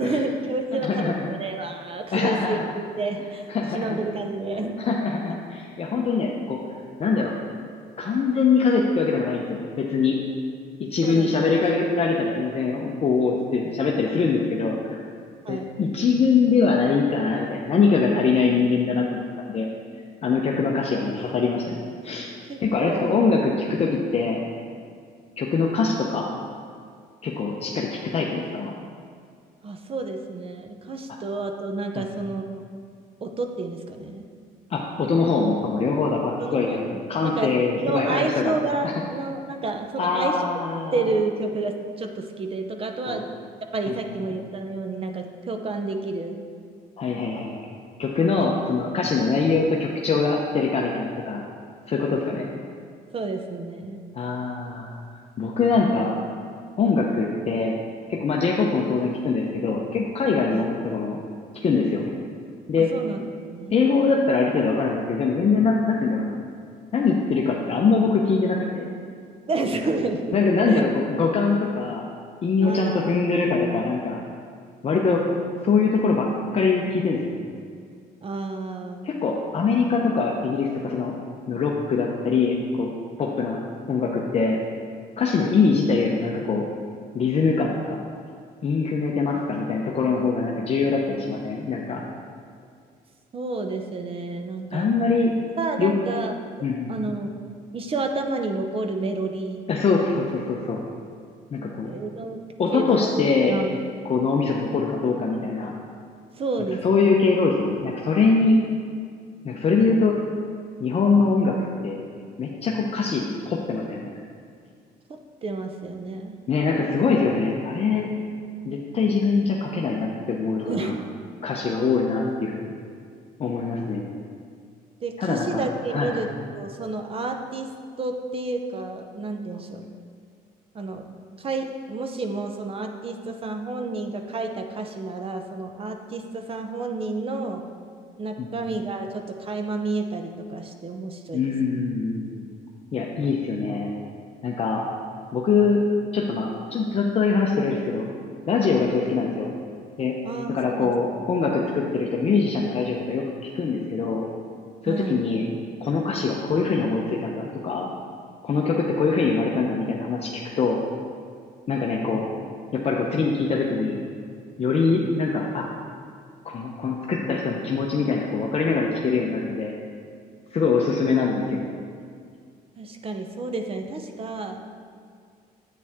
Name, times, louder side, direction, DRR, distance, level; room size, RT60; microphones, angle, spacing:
voice 1, 0.0-3.4 3.7-5.0 11.0-11.3 15.4-15.7 22.5-23.1 29.6-32.7 33.2-34.2 36.4-37.6 37.8-40.5 40.9-43.3 43.7-46.4 53.1-54.0 60.5-60.7 62.8-63.7 69.5-70.4 70.7-70.8 72.6-73.1 78.2-79.1 89.3-89.4 93.3-95.0 95.6-96.3 96.9-97.3 97.7-99.7 101.6-102.4 102.7-103.7 106.4-107.3 115.1-116.4 120.7-121.0 125.0-126.3 126.5-127.7 128.0-129.8 130.7-131.0 131.4-137.6 138.2-141.4 141.7-141.8 150.2-150.9 154.8-155.2 172.8-174.6, right 3 dB, 35° right, 5 dB, 0.8 m, -30 dB
voice 2, 0.7-1.2 2.1-2.7 3.5-4.0 4.8-6.6 7.0-7.3 8.0-10.2 10.9-15.0 15.5-19.2 19.5-19.7 20.2-21.8 22.0-22.3 22.6-24.4 25.4-26.3 27.2-28.7 32.0-32.1 34.7-36.8 37.1-38.6 40.0-41.1 43.1-43.2 43.9-44.0 47.0-47.6 48.0-51.4 51.9-52.5 54.1-54.9 55.4-56.2 56.8-57.8 58.1-61.2 61.6-62.1 62.7-62.9 63.7-66.4 66.9-68.9 70.3-72.1 72.4-74.2 74.8-75.2 75.6-76.3 76.5-77.4 79.0-81.1 81.5-82.9 83.2-83.6 83.9-84.6 85.2-86.6 87.1-88.0 88.6-92.0 94.7-95.3 95.8-95.9 96.6-97.0 99.7-100.8 101.5-101.9 102.6-103.6 104.0-105.7 106.8-108.6 109.4-110.1 110.8-111.5 111.8-112.0 112.4-114.1 116.5-118.1 118.6-120.9 121.4-122.7 123.4-124.0 125.2-126.3 138.4-138.5 141.3-142.5 142.9-143.9 144.4-144.9 145.3-145.8 146.1-148.0 148.5-149.5 150.0-150.1 150.5-154.3 154.8-155.5 155.8-157.9 158.4-160.8 161.7-162.3 162.7-164.0 164.6-165.8 166.4-169.8 170.5-171.8, left 4 dB, 35° left, -1 dB, 0.8 m, -23 dB
9.2 x 8.4 x 3.6 m, 2.2 s
cardioid pair, 110°, 17 cm